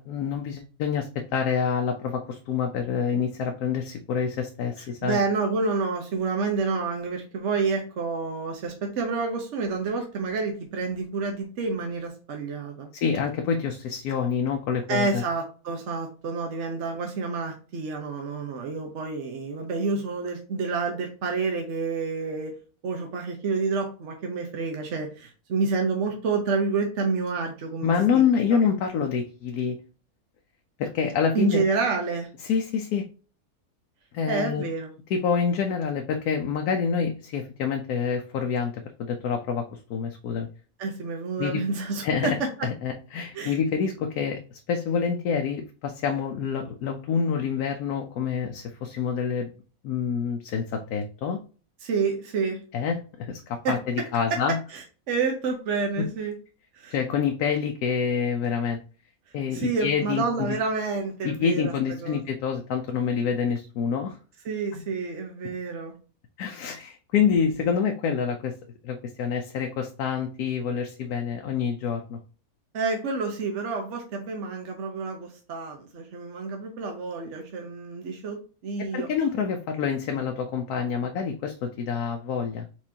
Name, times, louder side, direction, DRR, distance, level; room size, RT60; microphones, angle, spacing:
voice 1, 0.0-5.2 12.9-15.2 27.8-29.8 30.8-31.6 32.4-33.0 34.1-34.6 35.1-38.7 39.0-40.5 41.4-41.6 42.0-42.3 42.6-44.4 44.7-49.5 49.8-51.4 52.7-54.6 56.0-56.1 56.9-58.8 59.3-60.6 61.2-64.2 64.7-64.8 66.4-68.5 68.8-72.2 78.9-82.7, left 6 dB, 90° left, 4 dB, 1.1 m, -27 dB
voice 2, 5.0-12.9 14.9-22.5 22.8-28.2 28.5-28.6 31.3-32.3 34.3-34.9 40.8-42.3 42.6-42.7 43.3-43.6 51.8-52.6 53.6-54.4 54.7-56.4 56.7-56.9 59.5-61.7 62.0-62.2 64.4-65.9 72.7-79.1, right 4 dB, 60° right, 2 dB, 1.1 m, -29 dB
4.5 x 4.1 x 2.7 m, 0.37 s
omnidirectional pair, 1.6 m